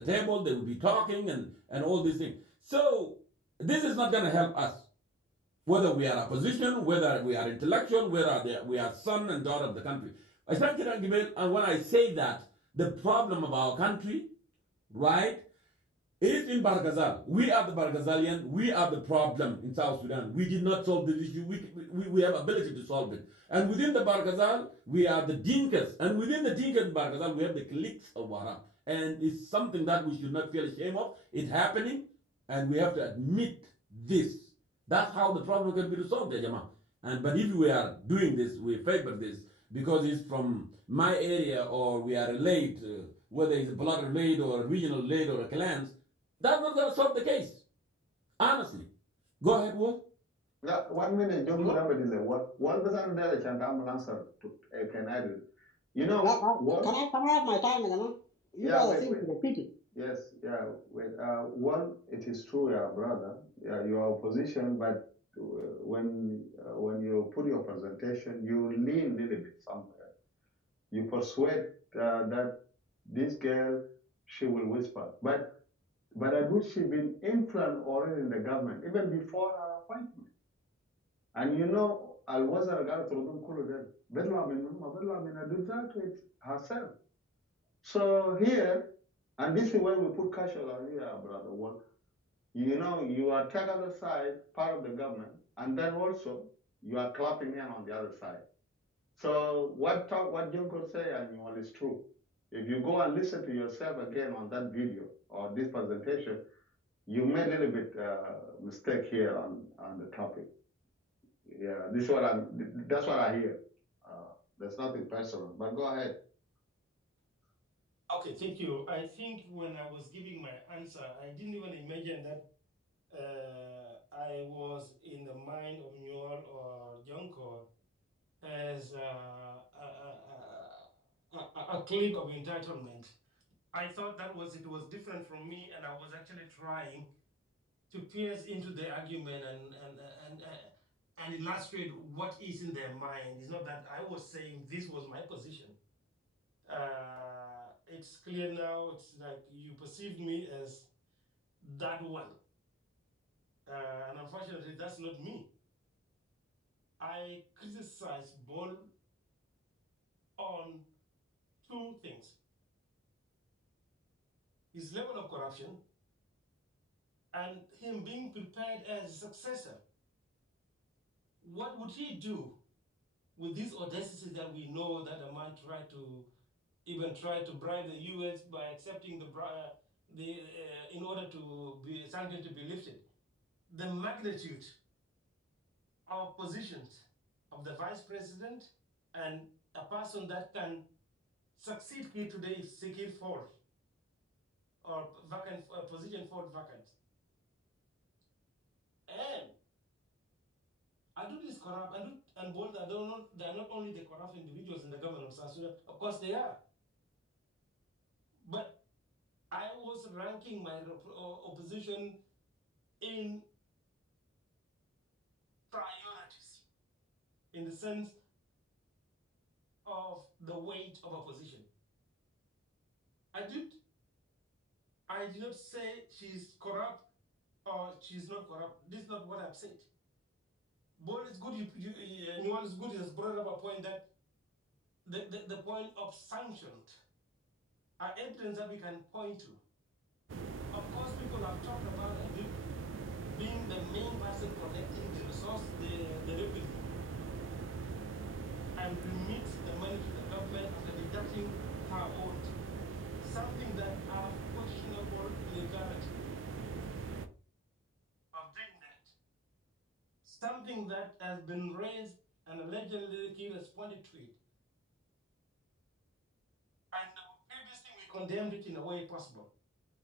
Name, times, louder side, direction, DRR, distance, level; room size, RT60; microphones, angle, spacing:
voice 1, 0.0-2.3 2.7-3.1 3.6-4.7 5.7-10.1 10.5-12.4 12.7-14.2 14.9-15.3 16.2-23.2 23.5-28.6 28.9-32.0 32.5-33.5 33.9-34.3 34.9-36.6 37.0-39.4 39.7-45.9 46.4-47.5 48.4-48.8 49.4-50.0, right 1 dB, 25° right, -2 dB, 0.8 m, -30 dB
voice 2, 50.6-54.2 54.7-55.4 55.9-56.3 56.6-56.9 58.6-59.2 60.0-65.0 65.4-70.1 70.9-72.5 73.1-73.9 74.3-75.5 76.1-80.2 81.3-86.1 86.4-86.9 87.8-88.9 89.4-91.8 92.5-96.4 96.8-98.4 99.2-102.0 102.5-106.4 107.1-110.4 111.5-113.5 114.0-114.3 114.6-116.1, left 1 dB, ahead, -6 dB, 2.2 m, -33 dB
voice 3, 56.2-56.5 56.8-58.1 58.5-59.6, left 2 dB, 15° left, 3 dB, 0.5 m, -29 dB
voice 4, 118.1-122.4 123.1-127.6 128.4-130.9 131.3-133.1 133.7-137.0 137.9-140.7 141.2-145.7 146.6-150.8 151.6-152.3 153.7-155.4 157.0-158.9 160.4-160.8 161.7-162.3 164.7-165.8 167.3-169.8 171.4-172.5 173.4-176.2 176.9-179.7 180.1-183.0 183.7-184.8 186.1-187.0 187.5-188.7 189.1-189.4 189.7-190.8 191.6-193.5 194.8-196.8 199.1-199.5 201.2-206.6 208.4-208.7 209.5-212.1 213.0-213.4 215.7-216.6 217.5-218.1 219.8-221.6 223.3-223.6 225.1-226.9 227.7-229.7 231.0-234.0 235.1-237.0 238.0-239.6 240.7-242.5 243.2-246.8 248.8-251.5 251.9-252.5 253.2-256.1 258.3-259.0 260.2-262.1 262.5-264.3 266.9-269.5, equal, 85° right, 0 dB, 1.8 m, -43 dB
sound 1, 240.3-257.3, right 4 dB, 65° right, 0.4 m, -41 dB
4.1 x 4.0 x 3.2 m, 0.37 s
head